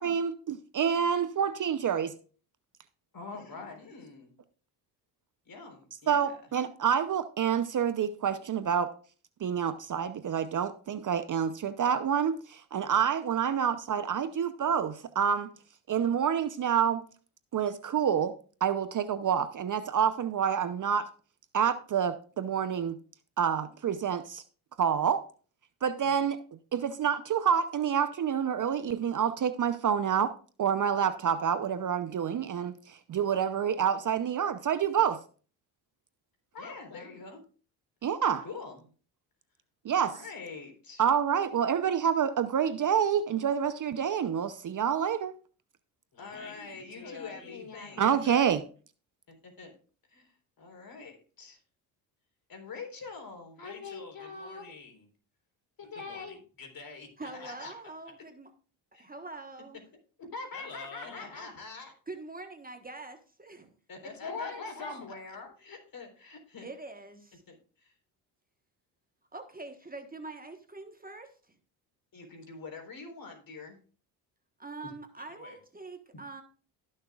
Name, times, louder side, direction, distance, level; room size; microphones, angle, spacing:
voice 1, 0.0-2.1 6.1-8.9 9.4-15.5 15.9-17.0 17.5-18.3 18.6-21.1 21.5-23.0 23.4-24.4 24.8-25.2 25.8-26.4 26.7-30.3 30.6-35.2 38.0-38.4 39.8-40.1 41.0-45.3 48.0-48.6, right 8 dB, 40° right, 0.7 m, -28 dB
voice 2, 3.1-4.3 5.5-6.4 26.0-26.3 36.5-37.4 38.4-38.8 40.0-41.0 46.1-48.5 49.3-49.7 50.1-50.3 50.6-51.6 52.5-55.1 55.8-57.7 58.9-59.1 60.2-61.9 63.9-66.7 67.5-67.6 67.8-67.9 72.1-73.8 75.4-75.6, left 4 dB, 45° left, 3.9 m, -43 dB
voice 3, 57.2-58.5 59.0-59.8 62.1-63.7 66.6-67.4 69.3-71.5 74.6-76.4, right 2 dB, 20° right, 1.3 m, -44 dB
18.5 x 6.5 x 2.4 m
supercardioid pair, 65°, 47 cm